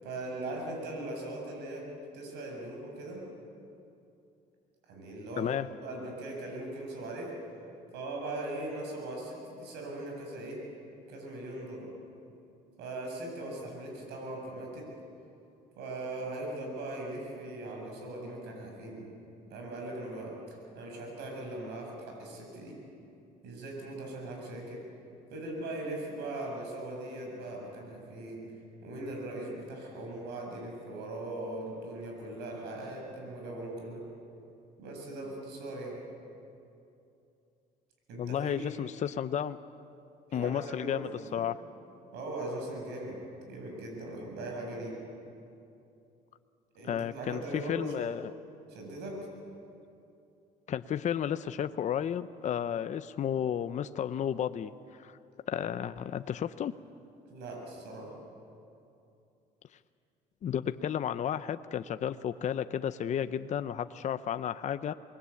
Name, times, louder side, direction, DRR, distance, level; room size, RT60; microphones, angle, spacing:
voice 1, 0.0-1.9 2.1-3.2 4.9-5.5 5.8-7.3 7.9-10.6 11.1-11.9 12.8-14.9 15.8-19.1 19.5-20.3 20.7-22.8 23.4-24.8 25.3-28.5 28.8-34.0 34.8-36.0 38.1-38.7 40.3-41.4 42.1-43.2 43.4-45.0 46.7-48.0 48.7-49.2 57.3-58.1, right 2 dB, 85° right, 0 dB, 7.2 m, -39 dB
voice 2, 5.4-5.7 38.2-39.6 40.3-41.6 46.9-48.3 50.7-54.7 55.0-55.2 55.5-56.7 60.4-64.9, left 9 dB, 45° left, 12 dB, 0.7 m, -32 dB
26.5 x 21.0 x 8.5 m, 2.7 s
cardioid pair, 110°, 17 cm